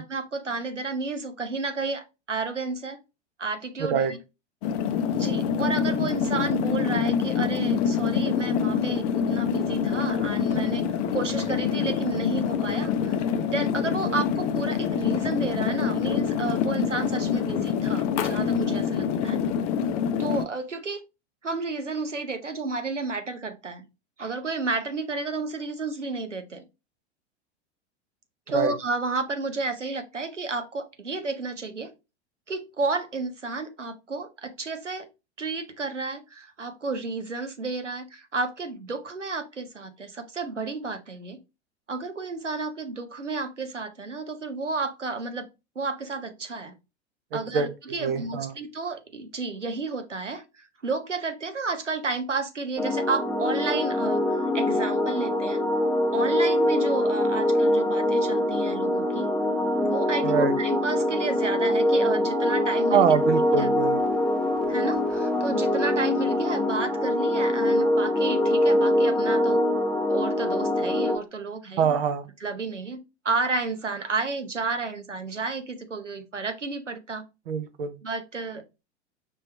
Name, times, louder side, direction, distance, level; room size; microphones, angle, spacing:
voice 1, 0.0-3.0 3.4-4.2 5.1-10.8 11.1-19.4 20.2-21.0 21.4-23.8 24.2-26.6 28.5-31.9 32.5-35.1 35.4-41.4 41.9-45.5 45.8-46.7 47.3-55.6 56.1-59.3 59.8-63.2 63.5-63.7 64.7-69.6 70.1-72.0 72.4-73.0 73.2-77.2 78.0-78.6, right 3 dB, 90° right, 0.8 m, -31 dB
sound 1, 4.6-20.5, left 7 dB, 35° left, 0.4 m, -26 dB
voice 2, 47.3-47.7 48.0-48.5 60.2-60.5 62.9-64.0 71.8-72.2 77.5-77.9, right 7 dB, 55° right, 0.8 m, -24 dB
sound 2, 52.8-71.2, left 1 dB, 5° left, 0.8 m, -24 dB
5.4 x 2.9 x 3.3 m
figure-of-eight pair, 90°, 35 cm